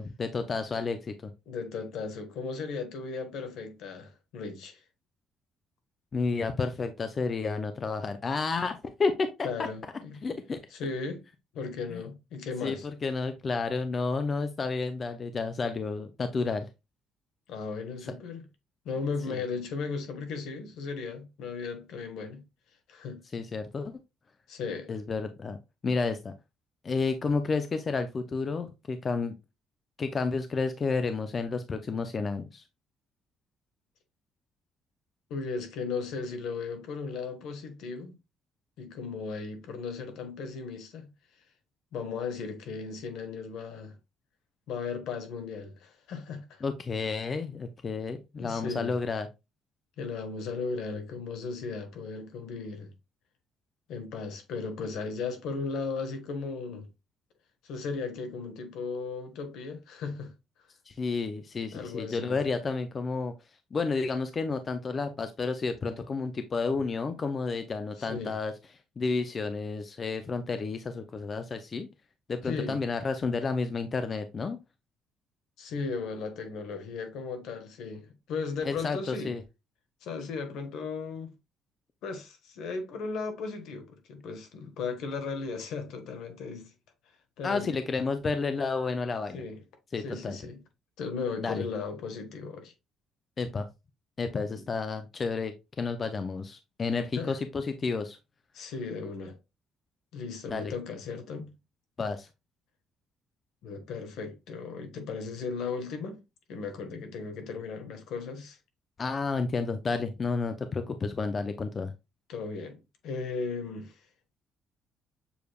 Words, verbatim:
De totazo al éxito. De totazo. ¿Cómo sería tu vida perfecta, Rich? Mi vida perfecta sería no trabajar. ¡Ah! Claro. Sí, ¿por qué no? ¿Y qué Sí, más? porque no, claro, no, no, está bien, dale, ya salió natural. Ah, bueno, Sa- súper. No, me, me- de Sí, hecho me gusta porque sí, eso sería una vida también buena. sí, ¿cierto? Sí. Es verdad. Mira esta. Eh, ¿cómo crees que será el futuro? ¿Qué cam- ¿qué cambios crees que veremos en los próximos cien años? Uy, es que no sé si lo veo por un lado positivo y como ahí por no ser tan pesimista, vamos a decir que en cien años va, va a haber paz mundial. Ok, ok, la vamos a Sí, lograr. que lo vamos a lograr como sociedad, poder convivir en paz, pero pues ahí ya es por un lado así como, eso sería que como un tipo utopía, Sí, sí, sí, algo sí, yo lo así. vería también como, bueno, digamos que no tanto la paz, pero sí de pronto como un tipo de unión, como de ya no Sí, tantas divisiones eh, fronterizas o cosas así. De pronto también sí, a razón de la misma internet, ¿no? sí, o la tecnología como tal, sí. Pues de pronto Exacto, sí. sí. O sea, sí, de pronto, pues sí hay por un lado positivo, porque pues puede que la realidad sea totalmente distinta. Pero Ah, si le sí, queremos verle el lado bueno a la vaina. sí, Sí, sí, sí, total. sí. Entonces me voy por el Dale. lado positivo hoy. Epa, epa, eso está chévere que nos vayamos enérgicos y positivos. Sí, de una. Listo, me Dale, toca, ¿cierto? vas. Eh, Perfecto. ¿Y te parece si es la última? Que me acordé que tengo que terminar unas cosas. Ah, entiendo, dale. No, no te preocupes, Juan, dale con toda. Todo bien. Em,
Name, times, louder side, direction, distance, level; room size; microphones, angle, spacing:
voice 1, 0.0-1.3 6.1-9.3 10.2-10.6 11.9-12.0 12.6-12.8 13.0-16.7 19.3-19.4 23.3-23.9 24.9-25.6 25.8-26.3 26.8-29.3 30.0-32.6 46.6-49.3 60.9-63.3 63.7-68.5 69.0-71.9 72.3-74.6 78.6-79.4 87.4-89.4 89.9-90.4 91.4-91.6 93.4-93.6 94.2-98.2 100.5-100.7 102.0-102.3 109.0-111.9, left 4 dB, 25° left, 0.4 m, -31 dB
voice 2, 1.5-4.8 9.4-10.2 10.7-11.2 11.5-12.9 17.5-18.4 18.8-22.4 22.9-23.2 24.5-24.9 35.3-38.2 38.8-41.1 41.9-44.0 44.7-46.6 48.4-48.9 50.0-52.9 53.9-56.9 57.6-60.3 61.7-62.4 68.0-68.3 72.4-72.8 75.6-79.3 80.0-81.3 82.0-86.7 87.4-87.8 89.3-89.6 90.0-90.6 91.0-92.7 97.1-97.4 98.5-99.4 100.1-101.5 103.6-106.2 106.5-108.6 112.3-112.8 113.0-114.0, left 4 dB, 70° left, 1.2 m, -36 dB
6.8 x 3.3 x 2.3 m
cardioid pair, 170°, 0 cm